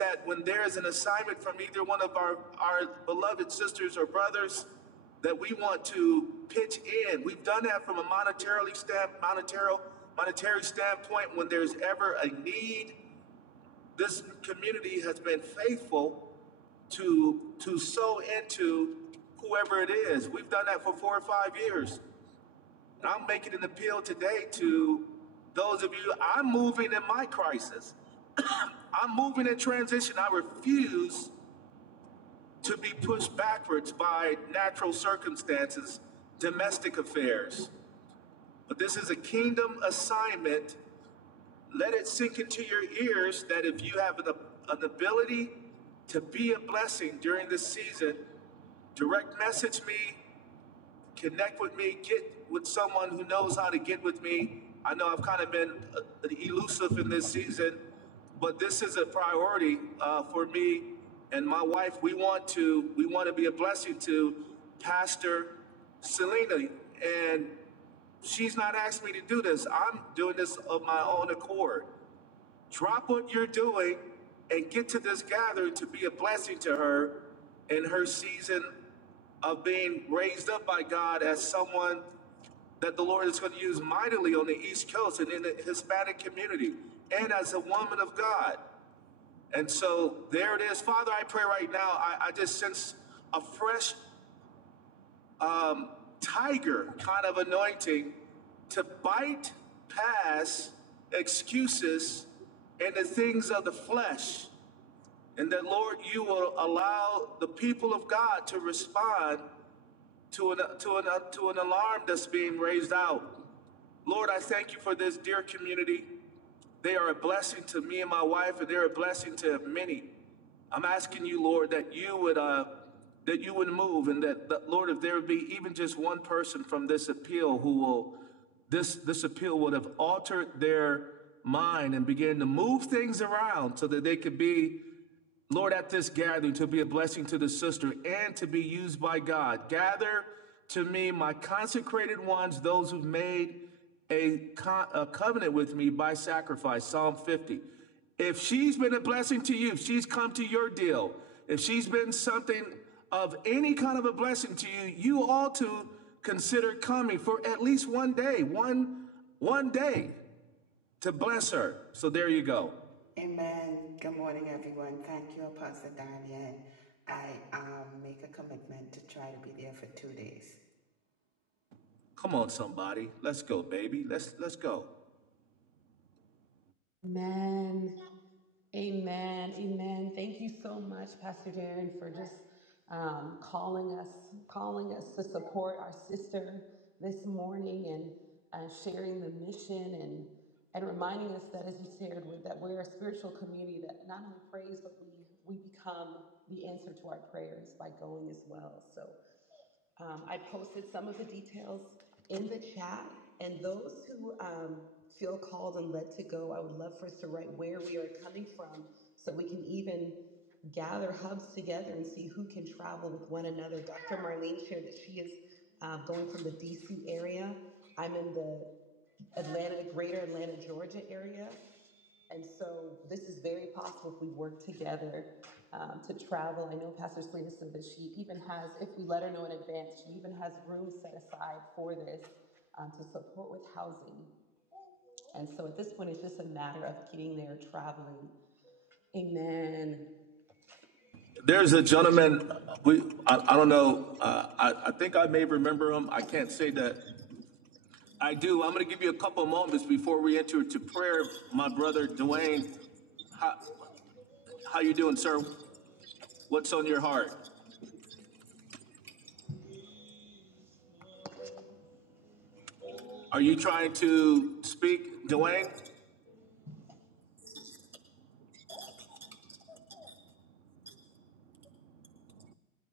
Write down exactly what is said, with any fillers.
that when there is an assignment from either one of our, our beloved sisters or brothers, that we want to pitch in. We've done that from a monetarily stamp, monetary, monetary standpoint when there's ever a need. This community has been faithful to, to sow into whoever it is. We've done that for four or five years. And I'm making an appeal today to those of you. I'm moving in my crisis. I'm moving in transition. I refuse to be pushed backwards by natural circumstances, domestic affairs. But this is a kingdom assignment. Let it sink into your ears that if you have an, an ability to be a blessing during this season, direct message me, connect with me, get with someone who knows how to get with me. I know I've kind of been elusive in this season, but this is a priority uh, for me and my wife. We want to we want to be a blessing to Pastor Selena, and she's not asking me to do this. I'm doing this of my own accord. Drop what you're doing and get to this gathering to be a blessing to her in her season of being raised up by God as someone that the Lord is going to use mightily on the East Coast and in the Hispanic community, and as a woman of God. And so there it is. Father, I pray right now, I, I just sense a fresh um, tiger kind of anointing to bite past excuses and the things of the flesh. And that, Lord, you will allow the people of God to respond to an, to an, to an alarm that's being raised out. Lord, I thank you for this dear community. They are a blessing to me and my wife, and they're a blessing to many. I'm asking you, Lord, that you would uh, that you would move, and that, that, Lord, if there would be even just one person from this appeal who will, this this appeal would have altered their mind and begin to move things around so that they could be, Lord, at this gathering, to be a blessing to the sister and to be used by God. Gather to me my consecrated ones, those who've made A, co- a covenant with me by sacrifice, Psalm fifty. If she's been a blessing to you, if she's come to your deal, if she's been something of any kind of a blessing to you, you ought to consider coming for at least one day, one, one day to bless her. So there you go. Amen. Good morning, everyone. Thank you, Apostle Daniel. I um, make a commitment to try to be there for two days. Come on, somebody. Let's go, baby. Let's let's go. Amen. Amen. Amen. Thank you so much, Pastor Darren, for just um, calling us, calling us to support our sister this morning and uh, sharing the mission and and reminding us that, as you shared, with that we're a spiritual community that not only prays, but we we become the answer to our prayers by going as well. So um, I posted some of the details in the chat, and those who um, feel called and led to go, I would love for us to write where we are coming from so we can even gather hubs together and see who can travel with one another. Doctor Marlene shared that she is uh, going from the D C area. I'm in the Atlanta, greater Atlanta, Georgia area. And so this is very possible if we work together um, to travel. I know Pastor Selena said that she even has, if we let her know in advance, she even has room set aside for this um, to support with housing. And so at this point, it's just a matter of getting there, traveling. Amen. There's a gentleman, we I, I don't know, uh, I, I think I may remember him. I can't say that I do. I'm going to give you a couple moments before we enter to prayer. My brother Dwayne, how, how you doing, sir? What's on your heart? Are you trying to speak, Dwayne?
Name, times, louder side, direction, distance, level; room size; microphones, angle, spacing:
voice 1, 0.0-13.4 13.8-16.2 16.9-18.9 19.4-22.0 23.0-25.2 25.5-38.3 38.7-65.5 65.8-67.5 67.8-68.0 68.2-71.8 72.7-74.1 74.5-77.3 77.7-78.8 79.3-82.0 82.4-82.5 82.8-88.6 89.5-94.0 94.5-94.6 95.4-100.8 101.1-102.3 102.7-104.6 105.3-109.4 110.3-113.5 114.0-116.0 116.8-120.0 120.7-122.7 123.3-128.0 128.7-131.0 131.4-134.7 135.5-140.2 140.7-143.5 144.1-147.6 148.2-151.1 151.5-152.8 153.1-155.9 156.2-158.9 159.4-160.1 161.0-162.7 172.2-174.8 241.4-247.4 248.2-252.6 253.3-253.6 254.6-255.5 256.0-256.1 256.5-257.3 257.7-257.9 263.3-265.7, right 9 dB, 60° right, 0.8 m, -31 dB
voice 2, 163.2-170.6, right 3 dB, 25° right, 1.2 m, -41 dB
voice 3, 177.0-178.2 178.7-186.6 187.0-188.1 188.5-190.3 190.7-196.2 196.5-199.1 199.5-199.7 200.0-204.8 205.1-210.1 210.6-218.7 219.2-232.4 232.7-234.3 234.7-238.3 238.6-240.1 240.6-241.5 246.2-246.6 247.2-247.3 248.0-248.3 251.2-251.5 252.3-254.8 255.4-256.5 257.4-263.6 265.4-265.7 266.3-266.6 267.4-267.8 268.7-269.4 269.9-270.1 270.9-271.0, right 1 dB, 5° right, 0.8 m, -42 dB
19.5 x 10.0 x 3.7 m
hypercardioid pair, 130°, 43 cm